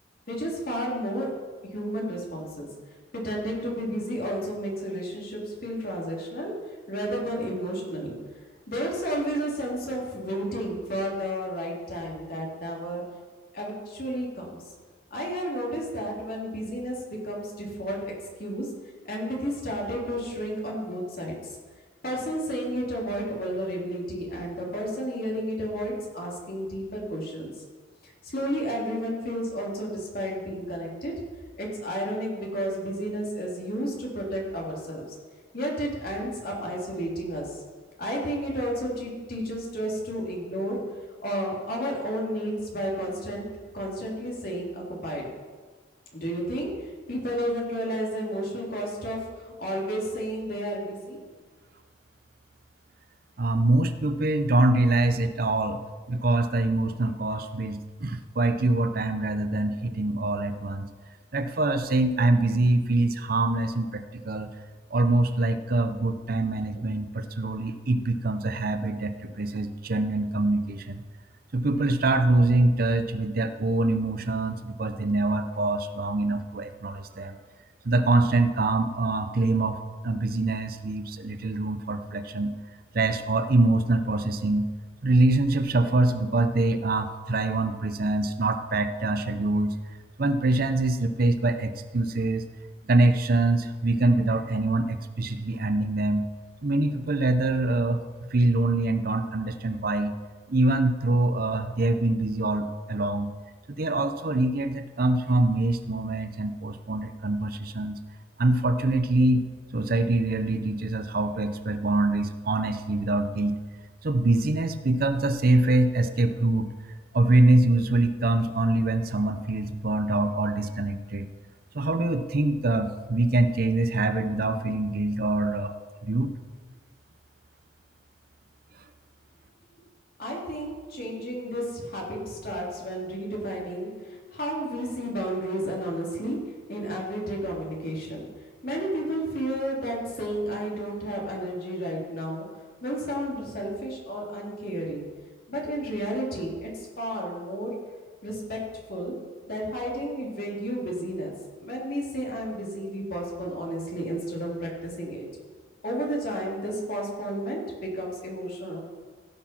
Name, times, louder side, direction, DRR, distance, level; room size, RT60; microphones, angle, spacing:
voice 1, 0.3-1.3 1.7-2.7 3.1-6.5 6.9-8.1 8.7-13.0 13.5-14.6 15.1-18.1 18.4-18.7 19.0-21.6 22.0-27.5 28.0-31.1 31.6-35.2 35.5-37.6 38.0-40.8 41.2-43.5 43.7-45.3 46.1-51.2 130.2-138.2 138.6-142.4 142.8-145.1 145.5-147.8 148.2-149.1 149.5-151.3 151.6-155.3 155.8-158.8, equal, 50° left, -2 dB, 2.9 m, -32 dB
voice 2, 53.4-55.8 56.1-60.9 61.3-64.5 64.9-71.0 71.5-77.3 77.8-79.8 80.0-82.5 82.9-84.7 85.0-89.7 90.2-92.5 92.9-96.3 96.6-98.0 98.3-100.1 100.5-103.3 103.7-108.0 108.4-109.4 109.7-113.6 114.0-116.7 117.1-121.3 121.7-125.7 126.0-126.3, right 2 dB, 50° right, 10 dB, 0.7 m, -24 dB
16.0 x 6.2 x 5.9 m, 1.5 s
head